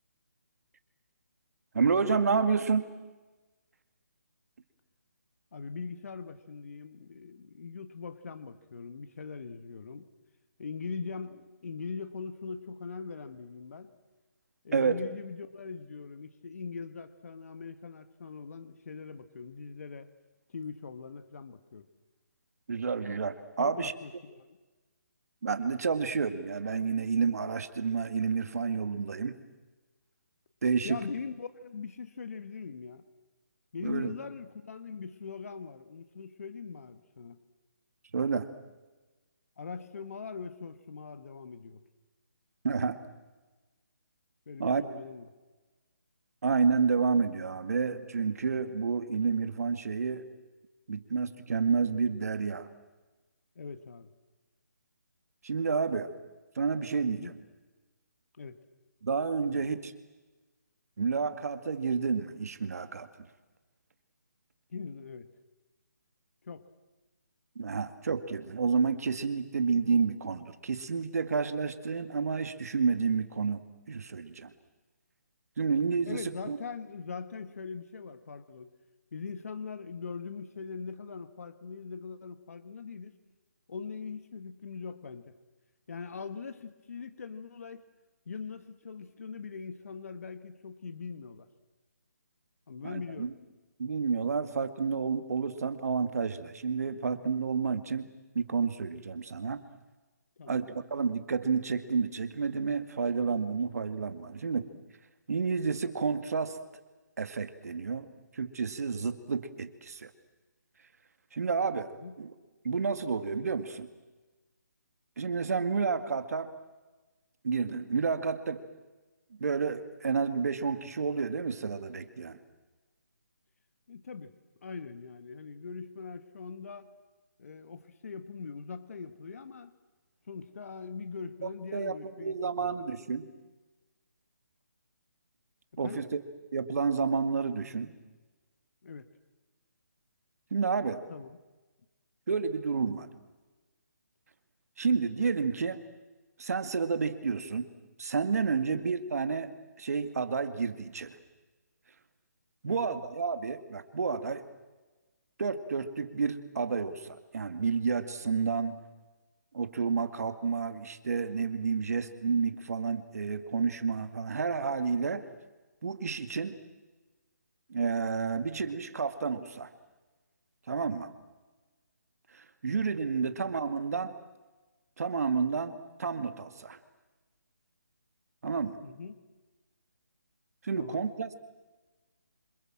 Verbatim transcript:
Emre hocam ne yapıyorsun? Abi bilgisayar başındayım. Ee, YouTube'a falan bakıyorum. Bir şeyler izliyorum. İngilizcem, İngilizce konusuna çok önem veren biriyim ben. Ee, Evet. İngilizce videolar izliyorum. İşte İngiliz aksanı, Amerikan aksanı olan şeylere bakıyorum. Dizilere, T V şovlarına falan bakıyorum. Güzel güzel. Sen ne Abi şimdi yapıyorsun abi? ben de çalışıyorum ya. Ben yine ilim araştırma, ilim irfan yolundayım. Ya Değişik benim bu arada bir şey söyleyebilir miyim ya? Benim böyle yıllardır kullandığım bir slogan var. Onu sana söyleyeyim mi abi sana? söyle. Araştırmalar ve soruşturmalar devam ediyor. Böyle bir A- sloganım var. Aynen devam ediyor abi. Çünkü bu ilim irfan şeyi bitmez tükenmez bir derya. Evet abi. Şimdi abi sana bir şey diyeceğim. Evet. Daha önce hiç mülakata girdin mi? İş mülakatı. Girdim evet. Çok. Ha, çok girdin. O zaman kesinlikle bildiğin bir konudur. Kesinlikle karşılaştığın ama hiç düşünmediğin bir konuyu söyleyeceğim. Şimdi İngilizcesi Evet zaten zaten şöyle bir şey var pardon. Biz insanlar gördüğümüz şeylerin ne kadarın farkındayız, ne kadarın farkında değiliz. Onunla ilgili hiçbir fikrimiz yok bence. Yani algıda seçicilikle dolayı yıl nasıl çalıştığını bile insanlar belki çok iyi bilmiyorlar. Ama ben biliyorum. aynen bilmiyorlar. Farkında ol- olursan avantajlı. Şimdi farkında olman için bir konu söyleyeceğim sana. Tamam. Hadi bakalım dikkatini çekti mi, çekmedi mi, faydalandın mı, faydalanmadın mı? Şimdi İngilizcesi kontrast efekt deniyor. Türkçesi zıtlık etkisi. Şimdi abi bu nasıl oluyor biliyor musun? Şimdi sen mülakata girdin. Mülakatta böyle en az bir beş on kişi oluyor değil mi sırada bekleyen? E, tabii. Aynen yani. Hani görüşmeler şu anda e, ofiste yapılmıyor. Uzaktan yapılıyor ama sonuçta bir görüşmeden Ofiste diğer görüşmeye yapıldığı gitmek zamanı lazım. düşün. Efendim? Ofiste yapılan zamanları düşün. Evet. Şimdi abi Tamam. böyle bir durum var. Şimdi diyelim ki sen sırada bekliyorsun. Senden önce bir tane şey aday girdi içeri. Bu Evet. aday abi bak bu aday dört dörtlük bir aday olsa yani bilgi açısından oturma kalkma işte ne bileyim jest mimik falan e, konuşma falan her haliyle bu iş için e, biçilmiş kaftan olsa tamam mı? Jürinin de tamamından tamamından tam not alsa tamam Hı mı? hı. Şimdi Tamam. kontrast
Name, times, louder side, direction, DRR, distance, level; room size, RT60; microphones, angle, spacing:
voice 1, 1.7-2.9 14.7-15.0 22.7-23.9 25.4-29.4 30.6-31.0 33.8-34.1 38.1-38.5 42.6-43.0 44.6-44.8 46.4-50.2 50.9-52.7 55.4-56.1 56.6-57.3 59.0-59.9 61.0-63.1 67.6-73.6 73.9-74.5 75.6-76.6 92.8-93.3 93.8-98.1 98.3-99.6 100.5-104.7 105.3-106.6 107.2-108.1 108.3-110.1 111.3-111.9 112.2-112.3 112.6-113.9 115.2-116.5 117.4-118.6 119.3-122.4 131.4-131.9 132.2-133.3 135.8-136.2 136.5-137.9 140.5-141.0 142.3-143.1 144.8-145.8 146.4-147.7 148.0-151.2 152.6-154.4 155.4-158.8 159.5-165.3 165.8-166.6 167.7-169.7 170.7-171.1 172.3-174.1 175.0-176.8 178.4-178.8 180.6-181.4, right 5 dB, 60° right, 10 dB, 2.2 m, -30 dB
voice 2, 5.5-10.1 10.6-13.9 14.6-20.1 20.5-21.9 23.6-24.5 30.8-33.0 33.7-37.4 39.6-41.8 44.5-45.2 53.5-54.1 57.0-57.3 58.4-58.6 59.4-59.7 64.7-65.3 66.4-66.7 76.0-78.7 79.1-83.1 83.7-85.3 85.9-87.8 88.2-91.5 92.7-93.3 100.4-100.7 112.0-112.1 123.9-124.3 124.6-126.9 127.4-129.7 130.3-132.8 135.8-136.0 138.8-139.1 141.1-141.3 148.6-148.8 152.7-153.1 168.4-168.6 173.2-173.4 178.8-179.2 180.8-181.0, left 5 dB, 55° left, 11 dB, 1.7 m, -41 dB
27.0 x 26.0 x 7.6 m, 1.2 s
hypercardioid pair, 170°, 10 cm